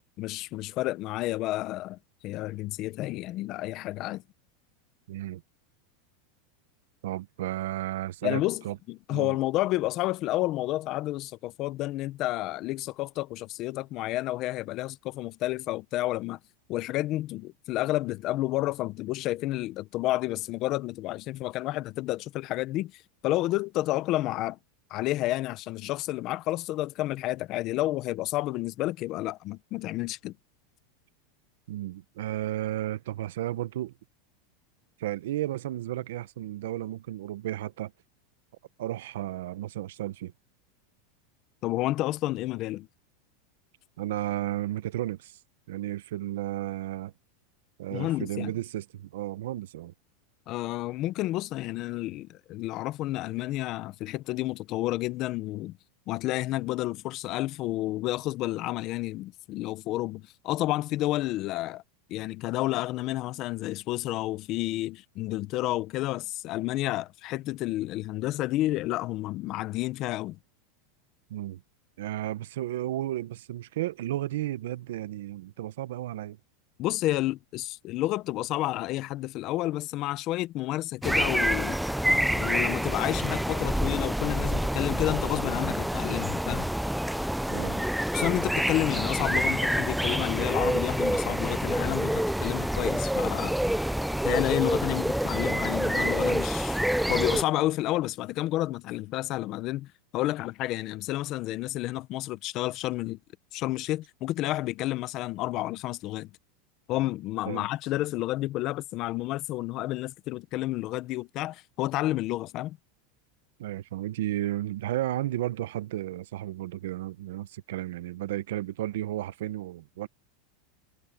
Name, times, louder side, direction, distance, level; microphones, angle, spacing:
voice 1, 0.2-4.2 8.2-16.4 16.7-24.6 24.9-30.3 41.6-42.9 47.9-48.5 50.5-55.8 56.1-61.8 62.1-70.4 76.8-81.8 82.3-86.7 88.1-93.6 94.2-96.8 97.1-99.9 100.1-103.2 103.5-106.3 106.9-112.8, left 16 dB, 40° left, 0.8 m, -30 dB
voice 2, 5.1-5.4 7.0-8.8 9.1-9.3 31.7-33.9 35.0-37.9 38.8-40.3 44.0-45.4 45.7-47.1 47.8-49.9 71.3-71.6 72.0-76.4 87.5-87.8 107.5-107.7 113.6-120.1, right 14 dB, 80° right, 0.9 m, -33 dB
sound 1, 81.0-97.4, equal, ahead, 0.3 m, -27 dB
supercardioid pair, 150°, 0 cm